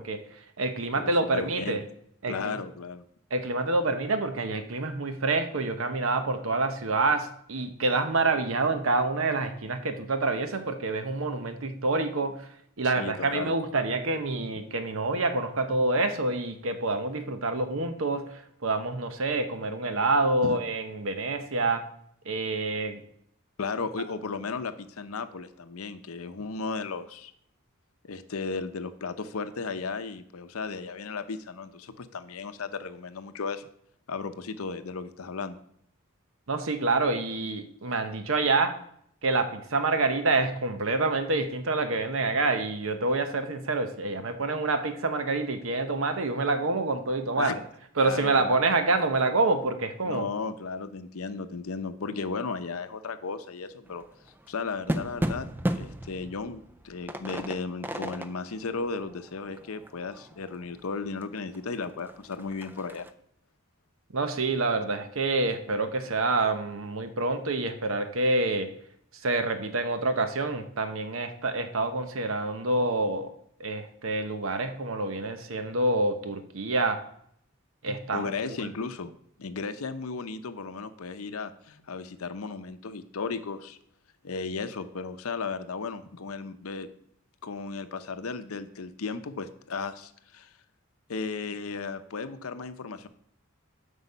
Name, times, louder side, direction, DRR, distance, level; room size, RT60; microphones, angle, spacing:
voice 1, 0.0-1.8 2.2-2.6 3.3-12.5 12.8-21.8 22.2-23.0 36.5-38.7 39.2-47.5 48.0-50.3 64.1-68.7 69.1-73.3 73.6-77.0 77.8-78.6, right 3 dB, 65° right, 8 dB, 0.9 m, -27 dB
voice 2, 1.0-1.8 2.3-3.0 12.8-13.5 20.4-20.6 23.6-27.3 28.0-33.6 34.1-35.6 47.4-47.6 48.0-48.6 50.0-54.0 54.5-63.1 78.1-79.1 79.4-83.8 84.2-86.9 87.4-90.5 91.1-93.1, left 4 dB, 80° left, 11 dB, 0.7 m, -35 dB
sound 1, 53.9-60.8 61.2-61.3 61.5-63.1, right 1 dB, 10° right, 0.3 m, -35 dB
8.1 x 5.5 x 5.5 m, 0.68 s
head